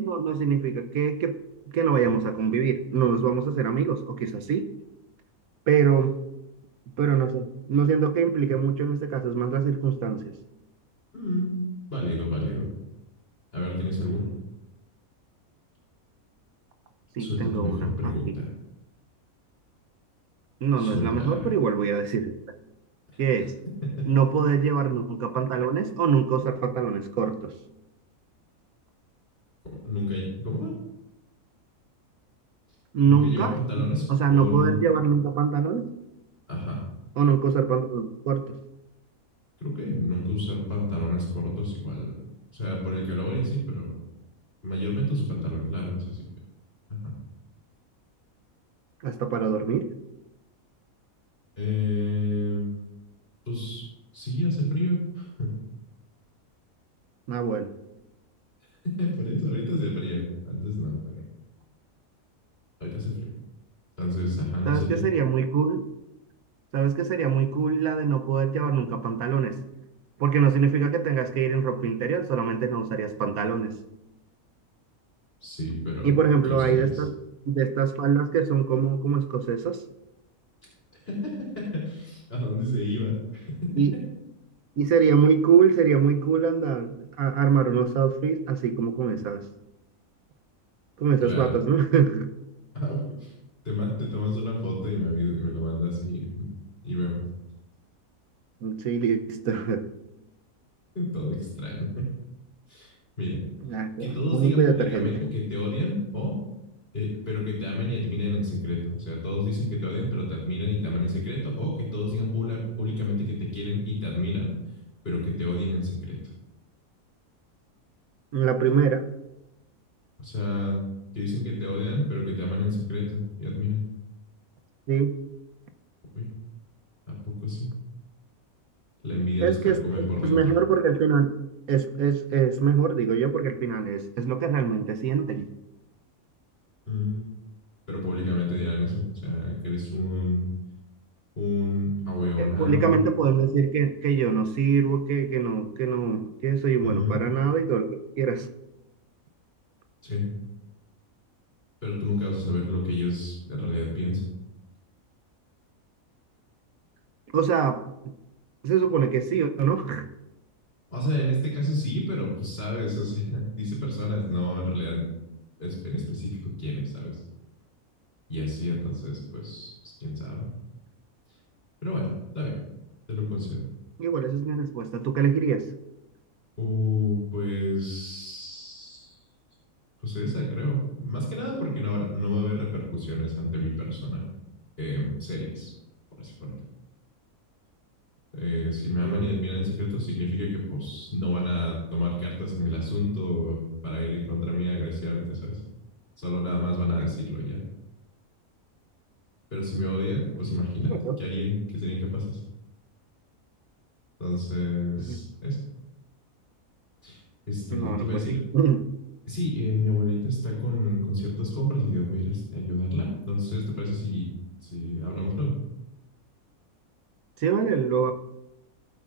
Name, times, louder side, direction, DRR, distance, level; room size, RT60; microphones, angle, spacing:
voice 1, 0.0-1.3 1.7-4.7 5.7-6.1 7.0-10.3 17.2-18.3 20.6-22.3 23.2-23.5 24.1-27.5 32.9-35.9 37.2-38.6 49.0-49.9 57.3-57.7 64.6-65.9 66.7-69.5 70.2-73.8 76.0-77.1 77.5-79.8 83.8-83.9 84.8-89.4 91.0-92.3 98.6-99.9 103.6-105.1 118.3-119.1 124.9-125.1 129.4-129.8 130.2-131.3 131.7-135.5 142.4-147.9 148.2-148.5 157.3-158.1 158.6-160.1 174.0-175.7 189.0-189.4 200.3-200.4 201.0-201.1 205.1-205.2 207.7-208.8 217.4-218.1, right 7 dB, 80° right, 7 dB, 1.2 m, -24 dB
voice 2, 11.1-11.6 11.9-12.7 13.5-14.3 17.2-18.5 20.8-21.5 24.0-24.1 29.8-30.7 33.0-34.8 36.5-36.8 39.6-42.2 42.5-43.9 44.6-46.2 46.9-47.1 51.6-52.7 53.5-53.8 54.1-55.5 59.0-61.2 62.8-63.3 64.0-65.0 75.4-76.2 76.4-77.0 81.1-83.5 91.2-91.6 92.7-93.3 93.6-96.5 96.8-97.2 100.9-102.1 102.7-102.9 103.2-103.4 104.0-106.3 106.9-114.5 115.0-116.2 120.2-120.8 121.1-123.8 126.1-126.3 127.1-127.8 129.0-130.4 136.9-137.2 137.9-140.5 141.4-143.0 146.8-147.3 150.0-150.3 151.8-154.2 160.9-165.0 165.6-167.2 168.3-170.5 171.8-172.6 173.1-173.7 176.6-179.2 180.0-184.2 184.8-185.7 186.2-186.6 188.3-193.6 193.8-195.6 196.2-197.6 199.5-202.4 204.2-205.6 207.0-207.2 207.5-208.5 209.3-214.3 214.6-215.6, left 1 dB, 40° left, -5 dB, 3.7 m, -29 dB
17.5 x 8.2 x 2.5 m, 0.92 s
omnidirectional pair, 1.5 m